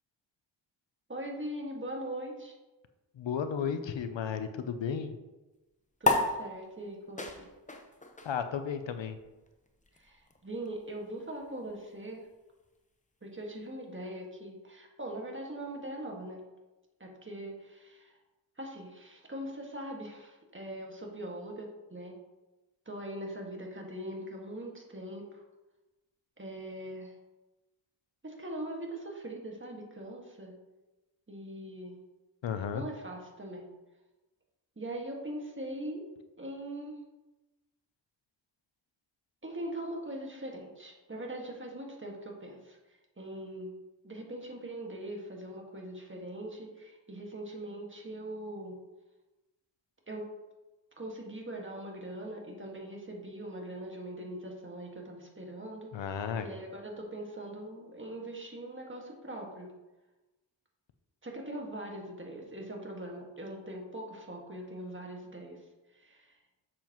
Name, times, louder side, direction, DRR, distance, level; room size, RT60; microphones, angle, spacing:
voice 1, 1.1-2.6 6.0-7.5 9.9-12.3 13.2-16.5 17.0-18.2 18.6-22.2 22.9-25.4 26.4-27.2 28.2-30.5 31.3-32.0 32.7-33.7 34.8-36.0 36.4-37.0 39.4-43.7 44.0-48.8 50.1-50.3 51.0-59.7 61.2-65.6 65.9-66.4, right 1 dB, 25° right, 0 dB, 1.8 m, -41 dB
voice 2, 3.1-5.2 8.2-9.2 32.4-32.8 55.9-56.5, left 7 dB, 80° left, 9 dB, 0.7 m, -34 dB
sound 1, 6.0-12.8, left 2 dB, 15° left, 0.9 m, -35 dB
7.5 x 6.9 x 3.0 m, 1.1 s
cardioid pair, 65°, 44 cm